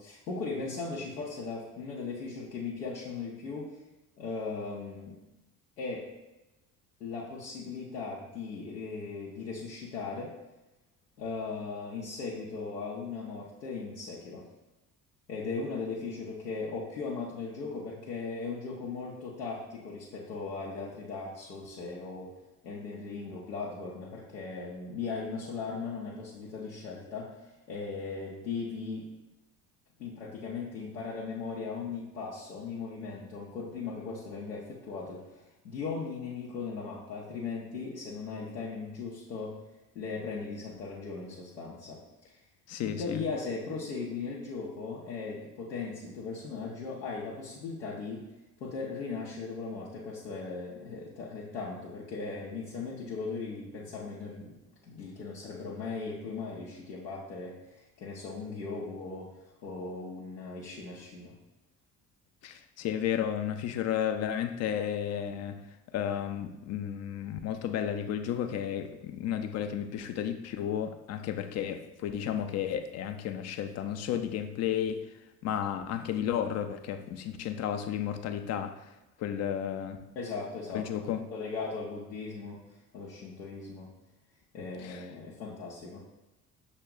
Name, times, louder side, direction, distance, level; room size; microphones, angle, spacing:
voice 1, 0.0-3.7 4.2-5.2 5.8-6.0 7.0-10.3 11.2-14.4 15.3-22.3 22.6-29.1 30.0-39.5 39.9-42.4 42.8-48.2 48.6-54.6 54.8-59.3 59.6-61.3 80.2-81.0 81.3-82.6 82.9-83.9 84.5-86.0, left 4 dB, 90° left, 0.7 m, -38 dB
voice 2, 42.7-43.2 62.4-65.6 65.9-75.0 75.4-78.8 79.2-80.0 80.7-81.2 84.8-85.0, left 9 dB, 35° left, 0.4 m, -33 dB
5.9 x 2.2 x 3.6 m
figure-of-eight pair, 55°, 47 cm